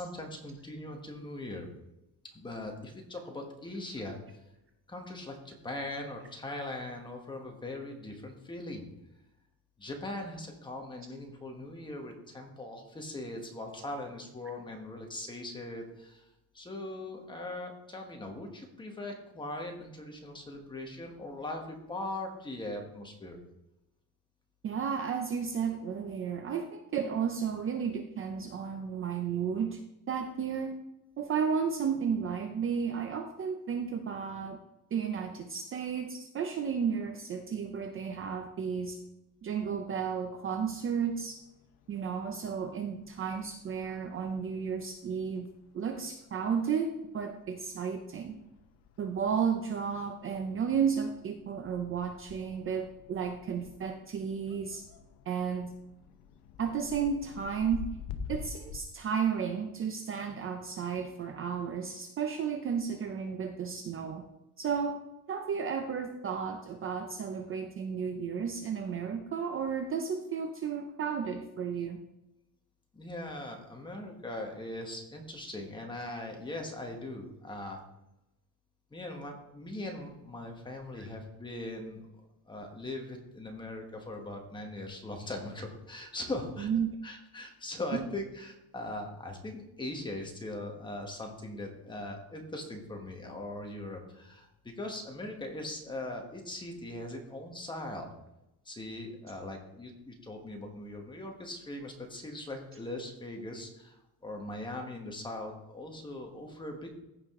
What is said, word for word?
sometimes continue until New Year. But if we talk about Asia, countries like Japan or Thailand offer a very different feeling. Japan has a calm and meaningful New Year with temple visits, while Thailand is warm and relaxed. So, uh, tell me now, would you prefer a quiet and traditional celebration or lively party atmosphere? Yeah, as you said earlier, I think it also really depends on my mood that year. If I want something lively, I often think about the United States, especially in New York City, where they have these Jingle Bell concerts, you know. So in Times Square on New Year's Eve looks crowded but exciting. The ball drop and millions of people are watching with like confettis, and at the same time it seems tiring to stand outside for hours, especially considering with the snow. So have you ever thought about celebrating New Year's in America, or does it feel too crowded for you? Yeah, America is interesting, and I yes I do. Uh, me and my me and my family have been uh, lived in America for about nine years, long time ago. So Mm. so I think uh, I think Asia is still uh, something that uh, interesting for me, or Europe, because America is uh, each city has its own style. See, uh, like you, you told me about New York. New York is famous, but cities like Las Vegas or Miami in the South also offer a bit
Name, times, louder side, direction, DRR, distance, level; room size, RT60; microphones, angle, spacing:
voice 1, 0.0-1.7 2.3-4.2 4.9-8.9 9.8-16.3 16.5-23.4 72.9-77.8 78.9-82.0 82.5-86.7 87.0-98.1 98.6-107.0, left 2 dB, 10° left, 2 dB, 1.2 m, -40 dB
voice 2, 24.6-29.8 30.1-30.8 31.2-34.6 34.9-39.0 39.4-41.4 41.9-48.4 49.0-54.9 55.3-55.7 56.6-57.9 58.3-64.2 64.6-65.0 65.3-72.0 81.0-81.1 86.6-86.9 87.9-88.1 99.3-99.4 102.7-102.8, right 6 dB, 35° right, 5 dB, 0.5 m, -33 dB
sound 1, 40.5-58.8, left 7 dB, 75° left, 0.9 m, -49 dB
15.0 x 5.0 x 3.7 m, 0.91 s
cardioid pair, 175°, 39 cm